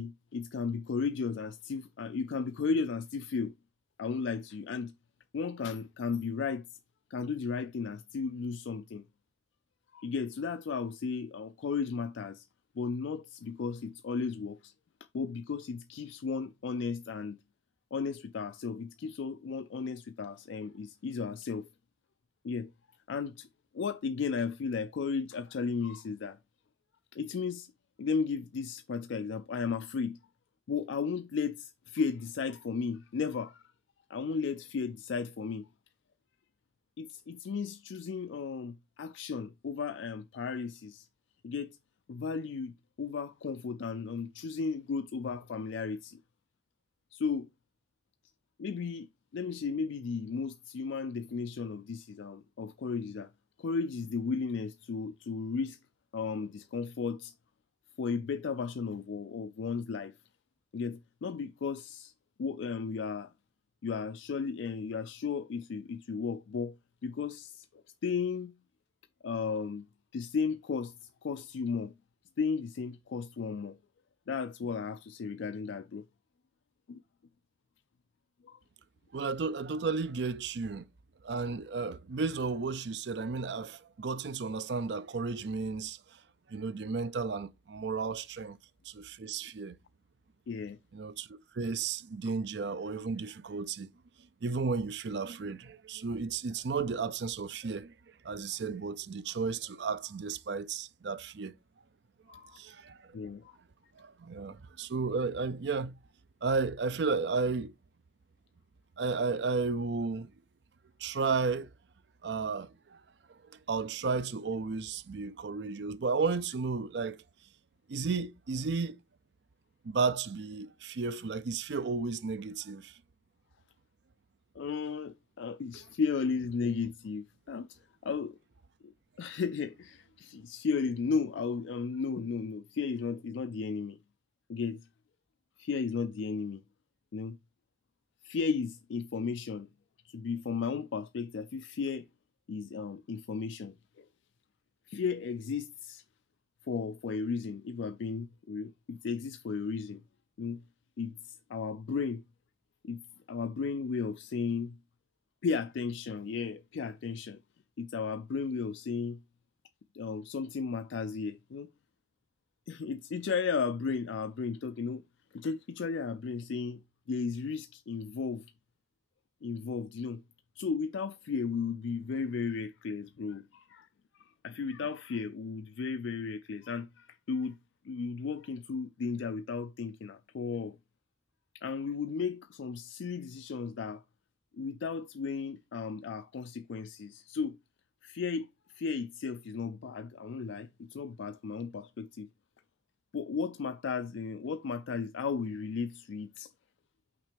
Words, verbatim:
it can be courageous and still uh, you can be courageous and still fail. I won't lie to you. And one can can be right, can do the right thing and still lose something. You get, so that's why I would say uh, courage matters, but not because it always works, but because it keeps one honest and honest with ourselves. It keeps one honest with us and um, is is ourselves. Yeah. And what again I feel like courage actually means is that it means, let me give this practical example. I am afraid, but I won't let fear decide for me. Never. I won't let fear decide for me. It's it means choosing um action over um paralysis. You get, value over comfort, and um choosing growth over familiarity. So maybe let me say maybe the most human definition of this is um of courage is that courage is the willingness to to risk um discomfort for a better version of of one's life. You get, not because um you are you are surely and uh, you are sure it will it will work, but because staying um the same cost costs you more. Staying the same cost one more. That's what I have to say regarding that, bro. Well, I, to- I totally get you. And uh, based on what you said, I mean, I've gotten to understand that courage means, you know, the mental and moral strength to face fear, Yeah, you know, to face danger or even difficulty, even when you feel afraid. So it's it's not the absence of fear, as you said, but the choice to act despite that fear. yeah, Yeah. So uh, I yeah, I I feel like I I I, I will try. Uh, I'll try to always be courageous. But I wanted to know, like, is it is it bad to be fearful? Like, is fear always negative? um uh, is fear always negative? um I Fear is no. I will, um no no no. Fear is not is not the enemy. Get, fear is not the enemy. You know, fear is information. To be from my own perspective, I feel fear is um information. Fear exists for for a reason. If we are being real, it exists for a reason. You know, it's our brain. It's our brain way of saying pay attention. Yeah, pay attention. It's our brain way of saying um, something matters here. You know, it's literally our brain, our brain talking. You know, it's literally our brain saying there is risk involved, involved. You know, so without fear, we would be very, very reckless, bro. I feel without fear, we would very, very reckless, and we would we would walk into danger without thinking at all, and we would make some silly decisions that without weighing um our consequences. So fear fear itself is not bad. I won't lie, it's not bad from my own perspective. But what matters, uh, what matters is how we relate to it.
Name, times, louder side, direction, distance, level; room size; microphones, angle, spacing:
voice 1, 0.0-3.5 4.0-4.9 5.3-6.6 7.1-9.0 9.9-12.5 12.8-14.7 15.1-17.4 17.9-21.7 22.4-22.7 23.1-23.5 23.7-26.4 27.1-27.7 28.0-30.2 30.7-33.6 34.1-35.7 37.0-41.1 41.4-41.8 42.1-46.2 47.1-47.5 48.6-53.3 53.6-55.8 56.1-57.3 58.0-60.1 60.7-62.1 62.4-63.3 63.8-66.8 67.0-68.5 69.2-69.8 70.1-71.9 72.4-73.8 74.3-76.0 76.9-77.0 78.4-78.6 90.5-90.8 102.3-102.6 103.1-103.6 124.6-128.4 128.8-128.9 129.2-134.0 134.5-134.9 135.6-136.6 137.1-137.4 138.2-139.7 140.0-142.1 142.5-144.1 144.9-146.0 146.7-150.0 150.4-150.6 151.0-152.2 152.8-153.0 153.3-154.8 155.4-157.4 157.8-159.2 159.9-161.7 162.7-165.0 165.3-166.8 167.1-168.5 169.4-170.2 170.6-173.9 174.1-177.6 177.8-180.8 181.5-184.0 184.6-187.6 188.0-188.5 188.7-192.3 193.1-196.5, left 5 dB, 75° left, 0.4 m, -35 dB
voice 2, 79.1-80.9 81.2-86.2 86.5-88.6 88.8-89.8 90.9-93.9 94.4-97.9 98.2-101.5 102.3-103.2 104.0-106.0 106.4-107.7 109.0-110.3 111.0-111.7 112.2-113.0 113.5-117.2 117.9-119.0 119.8-123.0, right 4 dB, 65° right, 0.5 m, -33 dB
5.8 x 3.2 x 5.1 m
head